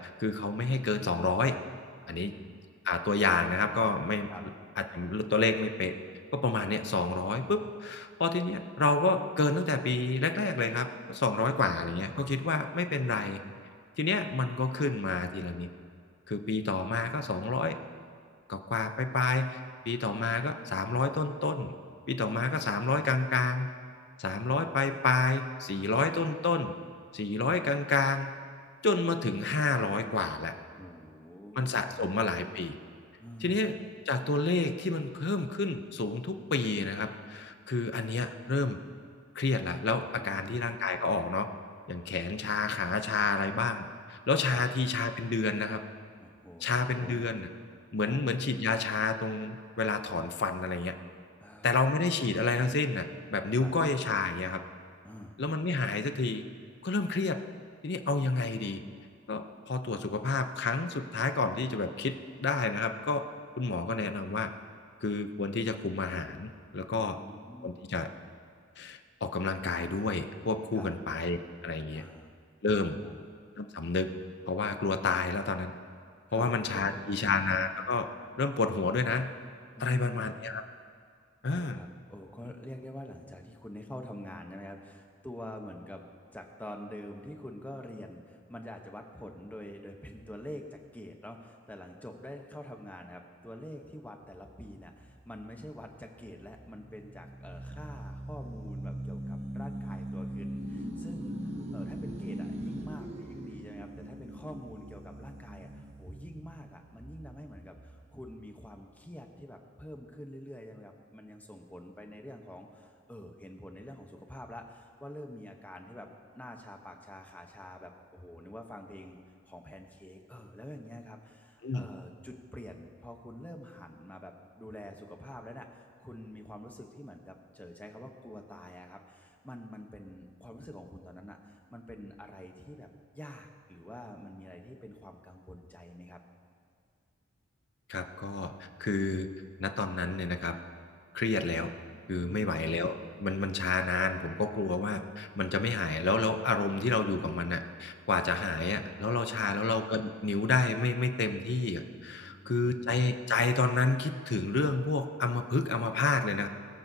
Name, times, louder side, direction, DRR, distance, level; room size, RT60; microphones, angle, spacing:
voice 1, 0.2-1.6 2.1-2.3 2.8-4.3 4.9-5.9 6.3-13.4 14.0-15.7 16.3-17.8 18.5-19.6 19.9-21.7 22.1-23.7 24.2-26.7 27.1-28.3 28.8-30.5 31.6-32.8 33.4-33.8 34.1-38.8 39.4-41.5 41.9-45.8 46.6-47.5 47.9-51.0 51.6-54.6 55.4-56.4 56.8-57.4 57.8-58.8 59.3-63.3 63.6-64.5 65.0-67.2 67.6-68.1 68.8-72.0 72.6-73.0 73.6-74.1 74.5-75.7 76.3-78.1 78.4-79.3 79.8-80.6 81.4-81.8 121.6-121.9 137.9-139.3 139.6-140.5 141.1-141.7 142.1-156.5, left 3 dB, 60° left, 8 dB, 0.7 m, -29 dB
voice 2, 2.1-2.5 4.3-4.4 30.5-32.1 33.2-33.6 40.2-40.6 44.5-44.6 46.2-47.3 48.0-48.2 51.4-51.8 53.6-53.8 55.0-55.4 67.0-67.8 70.7-70.9 71.9-72.3 72.9-73.2 76.3-77.4 79.8-80.3 81.5-86.0 86.3-116.1 116.3-119.2 119.5-136.2 142.2-142.6 149.4-149.6 152.1-152.9, left 1 dB, 10° left, 3 dB, 0.9 m, -46 dB
sound 1, 94.3-108.5, right 1 dB, 35° right, 0.9 m, -41 dB
21.5 x 13.5 x 2.8 m, 2.1 s
head